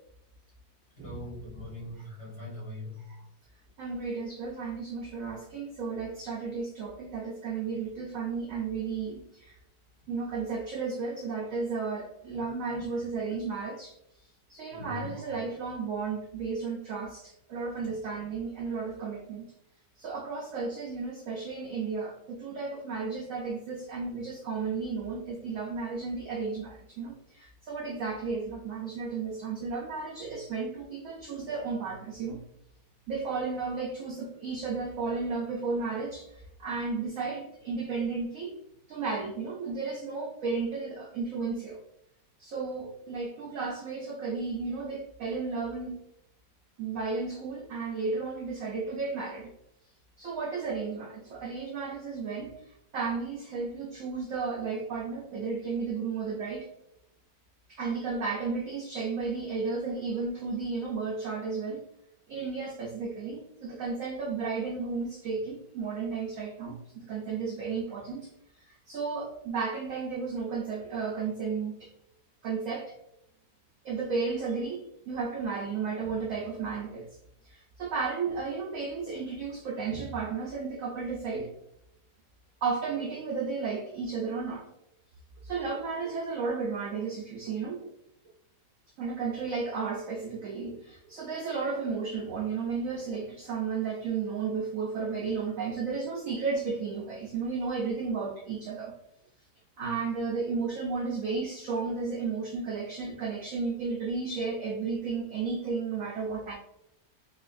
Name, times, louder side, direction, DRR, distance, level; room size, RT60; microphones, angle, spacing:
voice 1, 1.0-3.0 14.7-15.1, left 2 dB, 35° left, -6 dB, 1.3 m, -41 dB
voice 2, 3.8-9.6 10.1-14.0 14.5-19.5 20.0-32.4 33.1-38.5 38.9-41.8 42.4-46.0 46.8-49.5 50.2-52.5 52.9-56.7 57.7-61.8 62.3-66.8 67.1-68.3 68.9-71.9 72.4-72.9 73.8-77.1 77.4-81.5 82.6-84.7 85.4-87.9 89.0-98.9 99.8-106.6, right 4 dB, 75° right, 0 dB, 0.7 m, -33 dB
3.9 x 2.4 x 2.5 m, 0.77 s
omnidirectional pair, 1.9 m